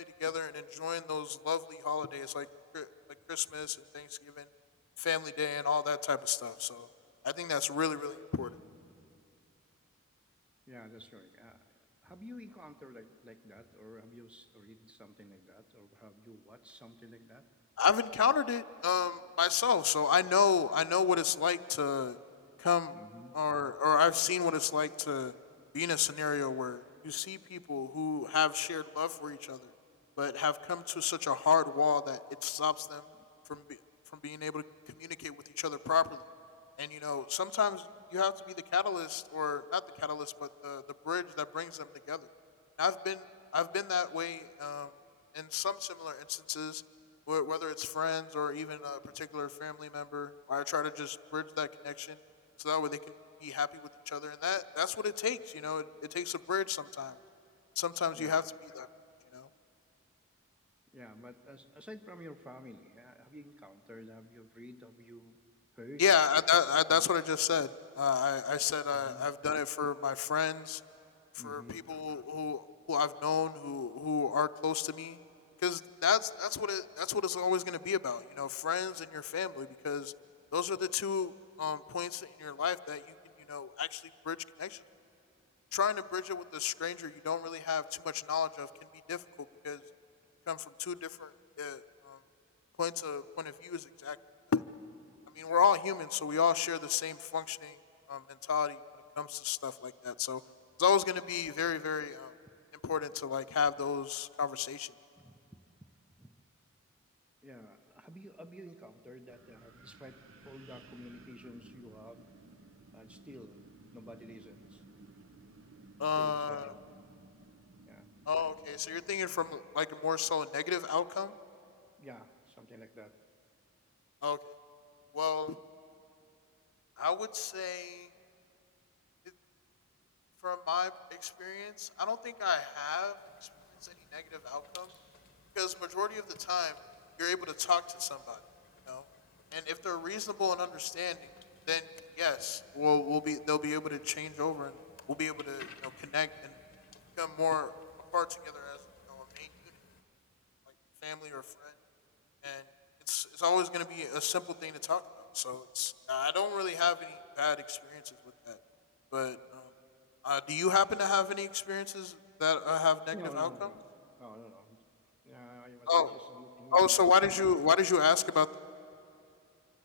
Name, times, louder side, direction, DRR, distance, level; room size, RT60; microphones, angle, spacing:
voice 1, 0.0-2.5 2.7-2.9 3.3-4.4 5.0-6.9 7.2-8.5 17.8-22.2 22.6-23.0 23.3-25.3 25.7-29.7 30.2-33.0 33.5-33.8 34.2-36.2 36.8-42.3 42.8-43.2 43.5-44.9 45.3-46.8 47.3-52.2 52.6-53.0 53.4-55.8 56.1-57.2 57.8-58.4 58.7-58.9 59.3-59.5 66.0-67.7 68.0-70.8 71.4-75.2 75.6-80.1 80.5-81.3 81.6-83.0 83.5-84.8 85.7-88.7 89.1-89.2 89.6-89.8 90.5-91.3 91.6-92.2 92.8-94.2 94.5-94.6 95.4-97.8 98.1-98.8 99.2-100.4 100.8-102.3 102.8-104.9 116.0-116.7 118.3-121.3 124.2-124.4 125.1-125.6 127.0-128.1 130.4-133.2 133.8-134.9 135.6-136.8 137.2-138.4 138.9-139.0 139.5-141.2 141.7-141.9 142.2-144.8 145.1-146.5 147.2-147.7 148.1-148.8 149.1-149.5 151.0-151.7 152.4-152.6 153.1-158.1 158.4-158.6 159.1-159.7 160.2-163.7 165.9-166.1 166.7-168.6, left 7 dB, 85° left, 14 dB, 0.5 m, -32 dB
voice 2, 10.7-11.6 12.0-17.5 22.9-23.3 33.1-33.2 58.1-58.4 60.9-65.4 65.7-66.1 66.9-67.0 68.9-69.3 71.4-71.8 105.2-105.9 106.2-106.3 107.4-112.3 112.9-113.6 113.9-114.8 116.0-116.8 117.9-118.1 122.0-123.2 159.3-159.5 163.1-163.8 164.2-164.8 165.2-167.5, equal, 5° right, 8 dB, 0.7 m, -52 dB
Wind, 109.3-119.6, right 2 dB, 70° right, 0.9 m, -57 dB
sound 1, 133.1-150.0, left 5 dB, 45° left, 1.2 m, -58 dB
25.5 x 25.0 x 8.1 m, 2.6 s
head